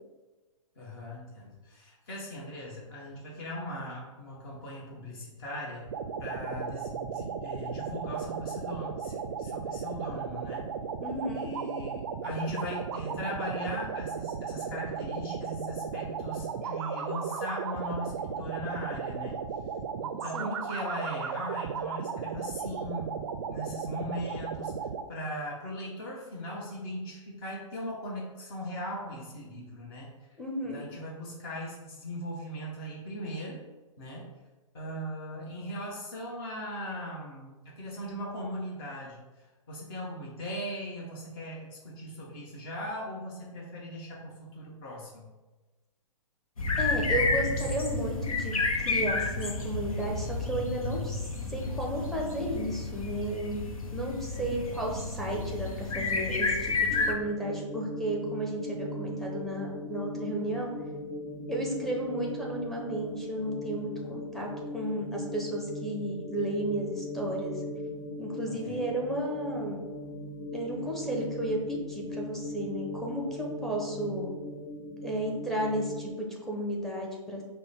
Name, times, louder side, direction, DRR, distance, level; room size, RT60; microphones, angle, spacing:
voice 1, 0.7-5.9 6.2-10.7 11.3-19.4 20.0-23.1 23.5-24.7 25.1-30.1 30.7-33.6 34.0-34.3 34.7-45.3 54.4-54.8 68.5-68.9, equal, 40° left, -4 dB, 1.3 m, -39 dB
sound 1, 5.9-25.0, right 6 dB, 50° right, 0.4 m, -35 dB
voice 2, 11.0-11.5 20.3-20.6 30.4-30.9 46.8-53.6 53.9-60.7 61.5-67.6 68.2-69.8 70.5-74.3 75.0-77.4, right 1 dB, ahead, -2 dB, 0.8 m, -33 dB
ambience forest shore reeds bulrush province Dolginiha, 46.6-57.1, left 3 dB, 80° left, 0.8 m, -31 dB
sound 2, 56.9-76.1, equal, 60° left, 1.3 m, -39 dB
5.2 x 2.2 x 4.3 m, 1.2 s
figure-of-eight pair, 125°, 18 cm